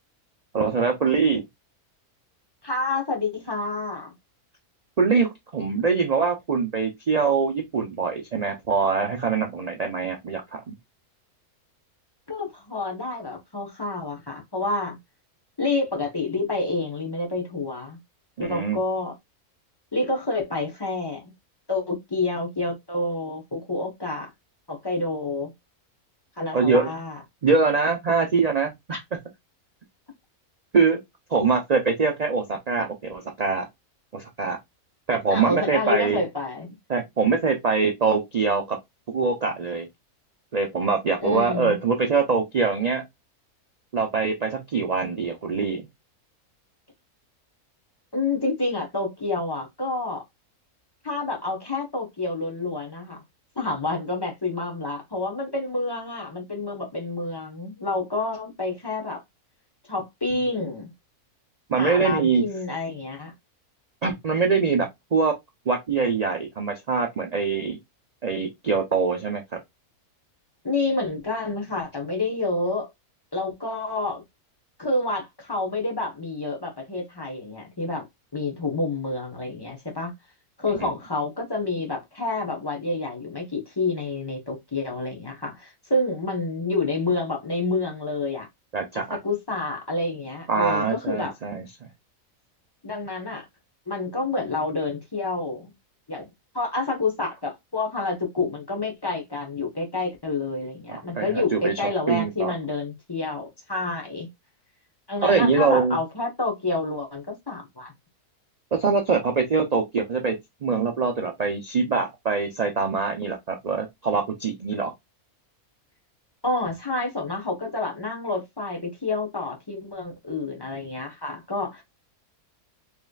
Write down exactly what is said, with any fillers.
ฮัลโหลสวัสดีครับคุณลี่ค่ะสวัสดีค่ะคุณลี่ผมได้ยินมาว่าคุณไปเที่ยวญี่ปุ่นบ่อยใช่ไหมพอให้คำแนะนำผมหน่อยได้ไหมอ่ะผมอยากถามก็พอได้แบบคร่าวๆอะค่ะเพราะว่ารีปกติรีไปเองรีไม่ได้ไปทัวร์อืแล้วก็มรีก็เคยไปแค่โตเกียวเกียวโตฟุกุโอกะฮอกไกโดคานากาก็เยอะวะเยอะนะห้าที่แล้วนะคือผมอ่ะเคยไปเที่ยวแค่โอซาก้าโอเคโอซาก้าโอซาก้าแต่ผมอ่ะโอซาก้าอ่ะไม่เคยไปรีก็เคยไปแต่ผมไม่เคยไปโตเกียวกับฟุกุโอกะเลยเลยผมแบบอยากอืรู้ว่าเออสมมติมไปเที่ยวโตเกียวอย่างเงี้ยเราไปไปสักกี่วันดีอะคุณลี่อืมจริงๆอะโตเกียวอะก็ถ้าแบบเอาแค่โตเกียวล้วนๆนะคะสามวันก็แม็กซิมัมละเพราะว่ามันเป็นเมืองอะมันเป็นเมืองแบบเป็นเมืองเราก็ไปแค่แบบช้อปปิ้ง มันหาไม่ได้มี ร้านกินอะไรอย่างเงี้ยมันไม่ได้มีแบบพวกวัดใหญ่ๆธรรมชาติเหมือนไอไอเกียวโตใช่ไหมครับมีเหมือนกันค่ะแต่ไม่ได้เยอะแล้วก็คือวัดเขาไม่ได้แบบมีเยอะแบบประเทศไทยอย่างเงี้ยที่แบบมีทุกมุมเมืองอะไรอย่างเงี้ยใช่ปะคืออืมของเขาก็จะมีแบบแค่แบบวัดใหญ่ๆอยู่ไม่กี่ที่ในในโตเกียวอะไรอย่างเงี้ยค่ะซึ่งมันอยู่ในเมืองแบบในเมืองเลยอะกระจาดซากุสะอะไรอย่างเงี้ยอ่าเออก็ใช่คือแบบ ใช่ใช่ดังนั้นอ่ะมันก็เหมือนเราเดินเที่ยวอย่างเพราะอาซากุสะกับพวกฮาราจูกุมันก็ไม่ไกลกันอยู่ใกล้ๆกันเลยอะไรเงี้ยมันไปก็อยู่ใกหาจูไปช้อปล้ๆละแวปิ้งต่อ กที่มันเดินเที่ยวใช่ดังเอานั้นอ่ะถ้าอย่างนี้เราแบบเอาแค่โตเกียวรวมมันก็สามวันแล้วถ้าเราส่วนเขาไปเที่ยวโตเกียวเขาจะไปเมืองรอบๆแต่แบบไปชิบะไปไซตามะอย่างนี้เหรอครับหรือว่าคาวากุจิอย่างนี้เหรออ๋อใช่ส่วนมากเขาก็จะแบบนั่งรถไฟไปเที่ยวต่อที่เมืองอื่นอะไรเงี้ยค่ะก็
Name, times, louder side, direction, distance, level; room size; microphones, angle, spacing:
voice 1, 0.5-1.4 5.0-5.3 5.5-10.4 10.7-10.8 18.4-18.8 26.5-26.9 27.4-28.7 30.7-31.0 31.3-33.7 34.1-34.6 35.1-36.2 36.9-38.8 39.1-39.9 40.5-43.0 43.9-45.8 61.7-62.4 64.0-65.3 65.7-67.8 68.2-69.4 88.7-89.2 90.5-91.6 100.9-101.7 102.1-102.5 105.2-106.0 108.7-110.3 110.6-114.9, right 5 dB, 80° right, 0.3 m, -23 dB
voice 2, 2.6-4.1 12.3-15.0 15.6-18.0 18.4-19.1 19.9-21.2 21.7-24.3 24.7-25.5 26.4-27.2 28.9-29.0 35.3-36.7 41.2-41.8 48.1-50.2 51.0-53.2 53.6-59.2 59.9-60.9 61.7-63.3 70.6-72.9 73.3-74.2 74.8-78.0 78.3-80.1 80.6-88.5 88.9-91.3 92.8-93.4 93.9-95.7 96.1-96.3 96.5-104.3 105.1-107.9 116.4-121.8, left 3 dB, 20° left, 0.8 m, -28 dB
4.8 x 3.1 x 2.3 m
omnidirectional pair, 1.5 m